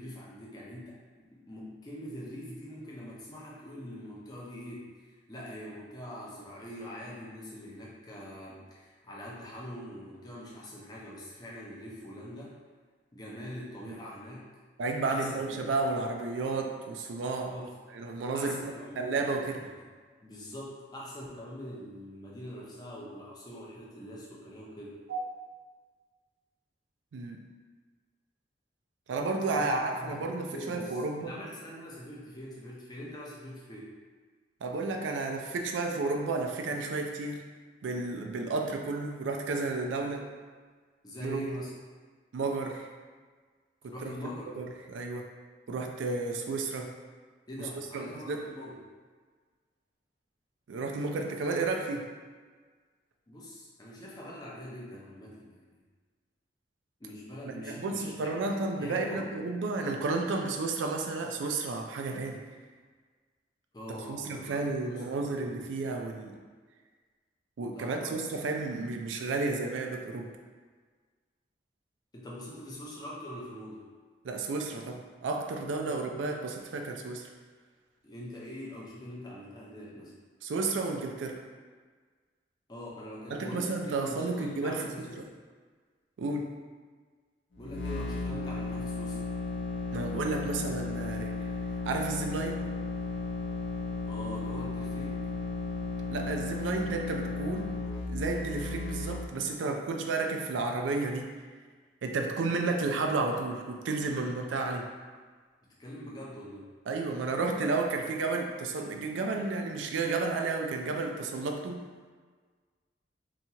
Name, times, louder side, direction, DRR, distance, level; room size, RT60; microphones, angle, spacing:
voice 1, 0.0-12.6 13.1-14.5 15.1-15.5 17.5-17.7 18.3-19.1 20.2-25.1 29.6-33.9 41.0-41.7 43.9-44.5 47.5-48.8 53.3-55.8 57.0-59.3 63.7-65.5 67.7-68.1 72.1-73.9 75.9-76.0 78.0-80.2 82.7-85.3 87.6-89.2 94.1-95.3 105.8-106.8, equal, 20° left, -5 dB, 0.5 m, -43 dB
voice 2, 14.8-17.5 17.9-19.7 25.1-25.3 27.1-27.4 29.1-31.3 34.6-37.4 37.8-40.3 41.2-41.5 42.3-42.9 43.8-45.3 45.7-46.9 47.9-48.4 50.7-52.1 57.5-62.4 63.9-66.4 67.6-70.3 74.2-77.3 80.4-81.4 83.3-85.3 86.2-86.6 89.9-91.4 91.8-92.6 96.1-97.7 98.1-101.3 102.0-104.9 106.9-111.8, right 3 dB, 85° right, 3 dB, 0.4 m, -32 dB
sound 1, 87.6-99.3, left 3 dB, 85° left, 0.6 m, -34 dB
2.8 x 2.3 x 2.8 m, 1.5 s
head